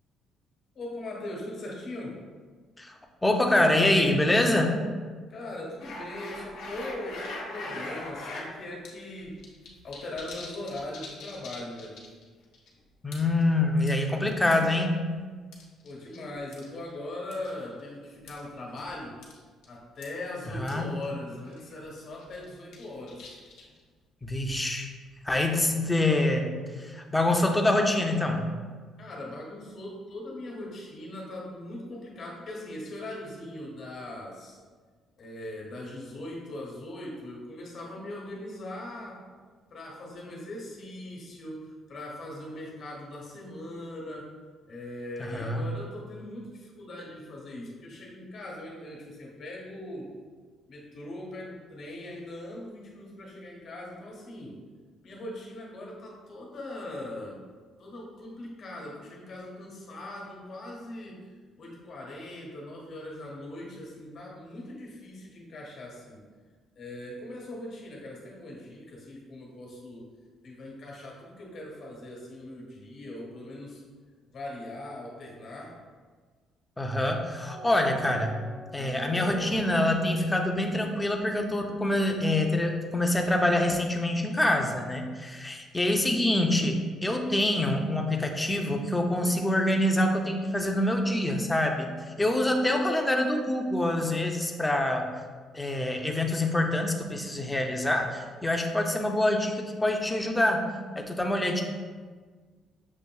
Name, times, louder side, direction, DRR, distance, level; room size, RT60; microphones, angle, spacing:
voice 1, 0.7-2.2 5.3-9.4 9.8-12.1 15.8-19.2 19.7-23.4 29.0-34.6 35.2-39.2 39.7-44.3 44.7-50.1 50.7-54.6 55.0-57.5 57.8-61.3 61.6-66.2 66.7-70.1 70.4-73.8 74.3-75.7, left 1 dB, 55° left, -2 dB, 1.1 m, -40 dB
voice 2, 3.2-4.8 13.0-15.0 20.6-20.9 24.2-24.9 25.2-28.5 45.2-45.6 76.8-78.4 78.7-95.1 95.5-100.6 101.0-101.6, left 1 dB, 10° left, 3 dB, 0.4 m, -26 dB
sound 1, 5.8-8.5 8.8-8.9 9.2-12.2 12.5-12.7 13.1-13.4 13.9-14.7 15.5-16.2 16.5-16.7 17.3-17.5 18.3-18.4 18.8-18.9 19.2-19.4 19.6-19.7 20.0-20.1 20.7-20.8 21.0-21.1 21.5-21.7 22.2-23.8, left 2 dB, 85° left, 0.8 m, -41 dB
sound 2, 77.4-82.6, right 1 dB, 65° right, 0.4 m, -44 dB
6.5 x 2.6 x 2.2 m, 1.5 s
cardioid pair, 125°, 0 cm